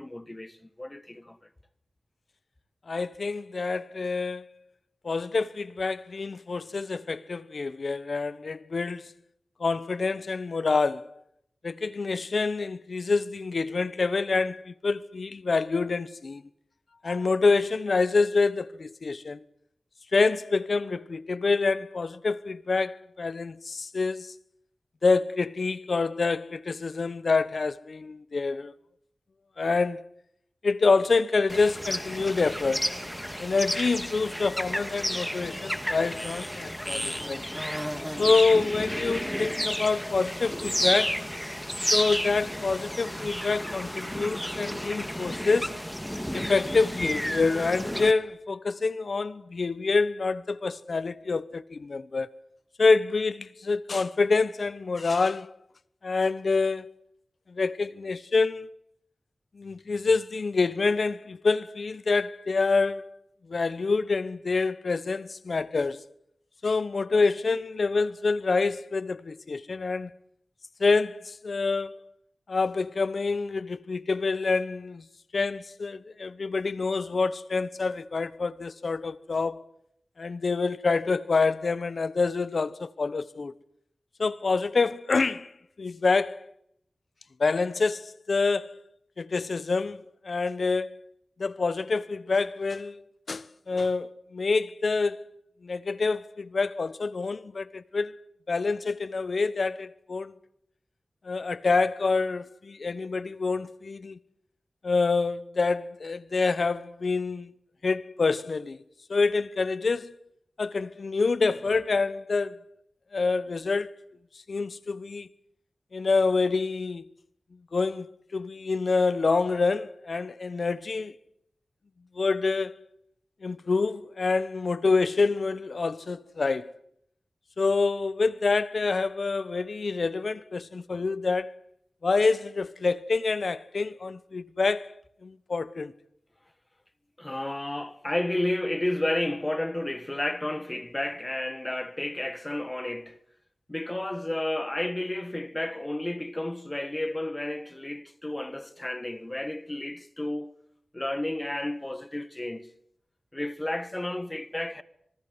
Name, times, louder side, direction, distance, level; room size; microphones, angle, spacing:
voice 1, 0.0-1.5 137.2-143.2 143.7-150.5 150.9-152.7 153.3-154.8, left 1 dB, 20° left, 1.5 m, -32 dB
voice 2, 2.9-4.5 5.0-9.1 9.6-11.2 11.6-16.4 17.0-19.4 20.1-24.3 25.0-28.7 29.6-30.0 30.6-32.9 33.4-37.4 38.2-41.3 41.9-45.8 46.3-52.3 52.8-55.6 56.0-56.9 57.5-58.7 59.5-63.1 63.5-66.0 66.6-70.1 70.8-72.0 72.5-75.1 75.3-79.6 80.2-83.5 84.2-85.5 85.8-86.5 87.4-88.8 89.2-91.0 91.4-93.0 93.3-95.2 95.6-98.1 98.5-100.3 101.2-104.2 104.8-107.5 107.8-108.8 109.1-110.2 110.6-112.6 113.1-113.9 114.5-115.3 115.9-117.0 117.7-121.1 122.1-122.8 123.4-126.7 127.6-131.5 132.0-135.0 135.2-135.9, left 4 dB, 65° left, 1.0 m, -27 dB
sound 1, 31.5-48.1, equal, 5° left, 2.2 m, -32 dB
26.0 x 24.0 x 7.9 m
wide cardioid pair, 95°, 0 cm